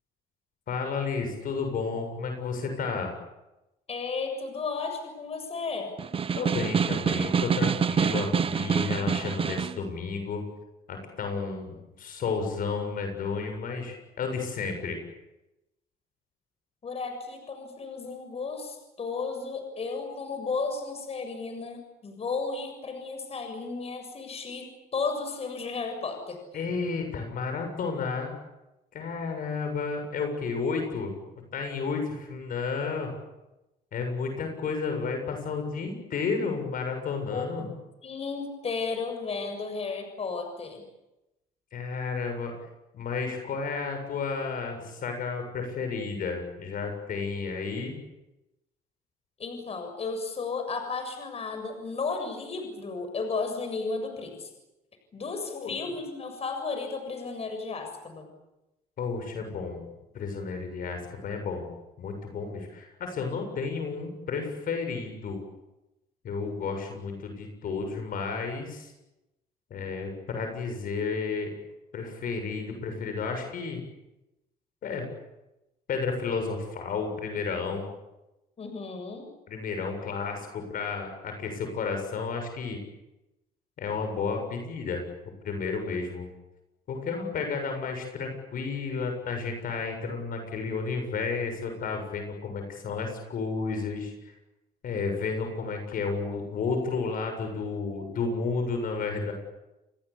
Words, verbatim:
Fala, Liz, tudo bom? Como é que você tá? Ei, tudo ótimo com você? Tô bem também, tô tranquilo aqui, relaxando nesse domingo. Aqui tá um solzão medonho, mas é o de sempre. Por aqui tá um friozinho gostoso. Eu, como boa sonserina, vou ir para minha salinha e assistir todos os filmes de Harry Potter. Eita, maratonar. Caramba, é o quê? Oito? Tá em oito filmes? Não, é muita coisa. Vai passar o dia inteiro maratonando. O dia inteiro vendo Harry Potter. Caramba, mas qual é a tua saga preferida? Já tem aí? Então, eu sou apaixonada. No livro, eu gosto do Enigma do Príncipe. Dos filmes, meu favorito é o Prisioneiro de Azkaban. Poxa, é bom. Prisioneiro de Azkaban é bom. Muito bom mesmo. Assim, eu não tenho um preferido. Eu gosto muito de todos, mas é, para dizer preferido, preferido, eu acho que é Pedra Filosofal, primeirão, Uhum. primeirão clássico para aquecer o coração, acho que é uma boa pedida, o primeiro mesmo. Porque é uma pegada mais tranquila, a gente tá entrando naquele universo, tá vendo como é que são as coisas, é, vendo como é que é o, o outro lado do, do mundo, na verdade.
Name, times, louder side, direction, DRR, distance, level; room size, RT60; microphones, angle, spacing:
voice 1, 0.7-3.1 6.3-10.4 10.9-15.0 26.5-28.3 28.9-33.1 33.9-37.7 41.7-42.5 42.9-47.9 55.5-55.7 59.0-59.8 60.1-61.7 62.0-65.4 66.2-68.9 69.7-71.5 71.9-73.8 74.8-75.1 75.9-77.8 79.5-82.8 83.8-85.0 85.4-86.3 86.9-94.1 94.8-99.3, left 4 dB, 55° left, 5 dB, 7.1 m, -32 dB
voice 2, 3.9-5.9 16.8-26.4 37.3-37.7 38.0-40.8 49.4-54.5 55.1-58.3 78.6-79.2, left 4 dB, 35° left, 6 dB, 7.2 m, -34 dB
Snare drum, 6.0-9.8, right 6 dB, 35° right, 1.0 m, -26 dB
30.0 x 21.5 x 8.6 m, 0.96 s
cardioid pair, 110°, 17 cm